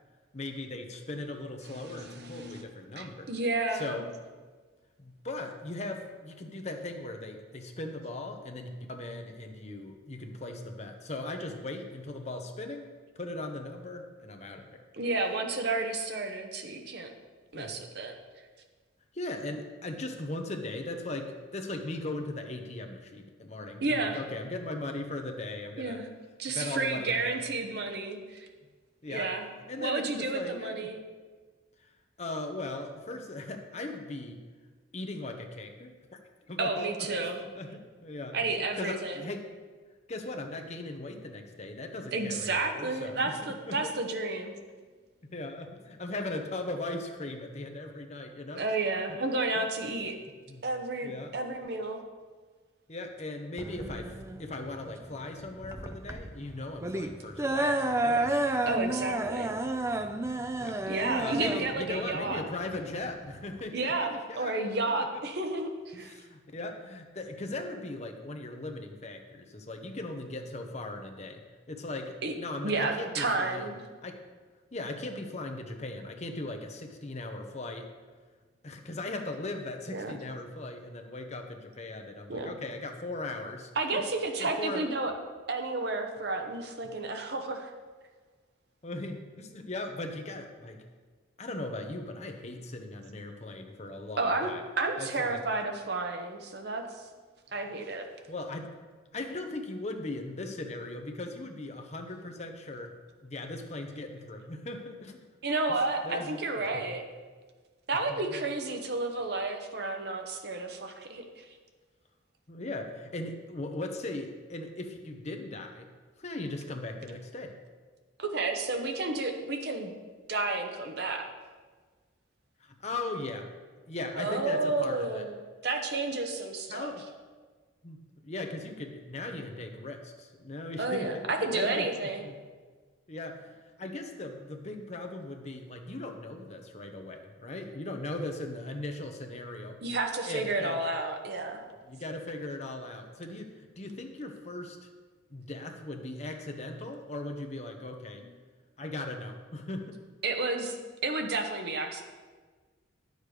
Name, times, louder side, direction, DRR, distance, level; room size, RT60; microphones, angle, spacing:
voice 1, 0.3-3.3 3.7-4.1 5.0-14.8 17.5-17.7 19.1-26.0 26.5-27.4 29.0-29.3 29.7-30.7 31.8-31.9 32.2-34.4 34.9-36.2 36.5-38.4 38.8-39.5 40.1-43.9 45.2-48.6 50.5-50.6 51.0-51.3 52.9-58.4 60.6-64.6 65.1-65.2 65.9-73.7 74.0-74.2 74.7-77.9 78.6-84.0 84.4-84.9 88.8-90.8 91.4-94.6 95.0-95.4 98.3-98.7 99.1-102.9 103.2-105.2 106.0-106.4 106.7-107.0 108.1-108.5 112.5-115.9 116.2-117.5 122.6-123.5 123.9-125.2 126.7-127.0 127.8-131.9 132.2-132.3 133.1-139.8 140.3-140.8 141.9-144.9 145.3-148.2 148.8-150.0, left 2 dB, 35° left, 5 dB, 0.8 m, -38 dB
voice 2, 1.6-2.6 3.0-4.0 14.9-17.1 17.5-18.1 23.8-24.2 25.8-26.1 26.4-28.5 29.1-29.5 29.8-31.0 36.6-37.4 38.3-39.2 42.1-44.5 48.5-50.2 50.6-52.0 58.7-59.6 60.9-62.4 63.7-66.1 72.2-72.3 72.6-73.8 79.9-80.2 82.3-82.5 83.7-85.1 85.5-87.7 94.2-94.5 94.8-96.8 97.5-98.0 105.4-107.0 107.9-111.5 118.2-119.9 120.3-121.3 124.2-126.9 130.8-132.2 139.8-141.6 150.2-150.8 151.0-152.0, right 3 dB, 55° right, 4 dB, 1.0 m, -31 dB
sound 1, 53.6-63.6, right 2 dB, 15° right, 0.4 m, -31 dB
10.5 x 6.6 x 5.0 m, 1.4 s
head